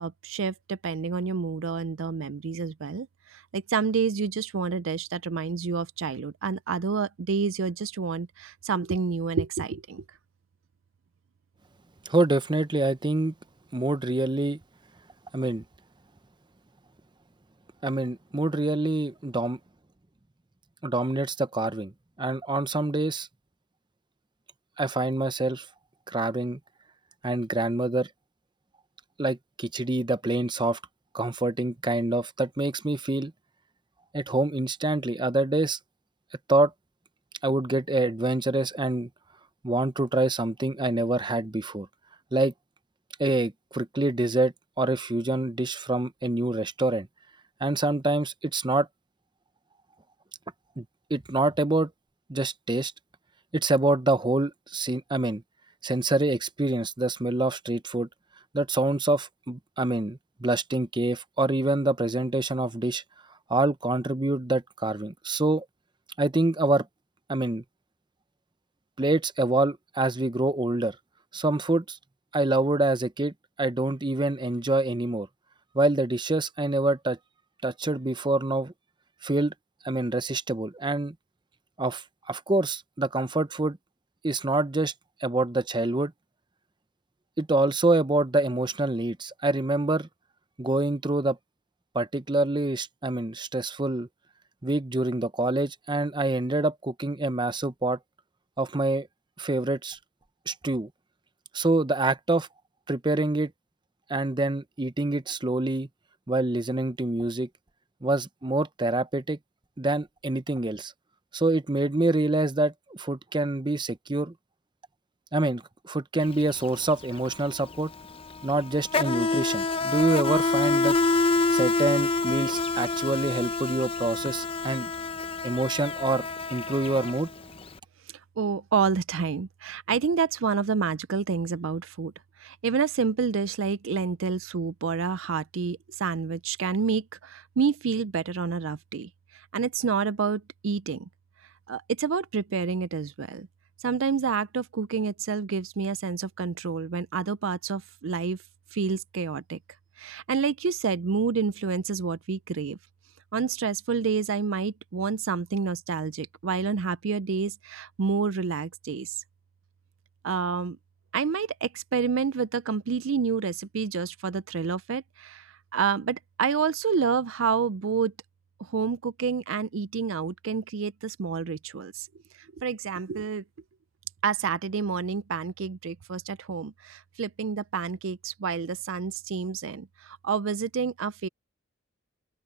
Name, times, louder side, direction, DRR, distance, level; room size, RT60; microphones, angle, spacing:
voice 1, 0.0-10.0 128.4-132.1 132.4-141.0 141.7-143.5 143.8-148.4 148.7-149.6 150.0-152.8 153.3-159.2 160.2-160.8 161.1-168.1 168.6-172.1 172.6-173.4 174.2-181.3, right 5 dB, 70° right, 0.5 m, -28 dB
voice 2, 12.0-13.3 13.7-14.6 15.3-15.6 17.8-19.6 20.8-21.9 22.2-23.3 24.8-25.7 26.1-26.6 27.2-28.1 29.2-30.8 31.1-33.3 34.1-35.8 36.5-36.7 37.4-39.1 39.6-41.9 42.3-42.5 43.2-47.1 47.6-48.9 50.8-50.9 51.1-51.9 52.3-52.9 53.5-55.4 55.8-58.1 58.5-63.0 63.5-65.6 66.2-66.9 67.3-67.6 69.0-71.0 71.3-72.0 72.3-73.3 73.6-75.3 75.7-77.2 77.6-78.7 79.2-79.5 79.8-81.1 81.8-83.8 84.2-84.9 85.2-86.1 87.4-90.1 90.6-91.4 91.9-94.1 94.6-98.0 98.6-99.1 99.4-100.0 100.5-100.9 101.5-102.5 102.9-103.5 104.1-105.9 106.3-107.5 108.0-109.4 109.8-110.9 111.3-114.3 115.3-117.9 118.4-121.0 121.5-124.9 125.4-127.3, right 2 dB, 20° right, 0.7 m, -26 dB
Insect, 116.2-116.4 116.7-127.7, left 3 dB, 25° left, 0.8 m, -27 dB
open air
head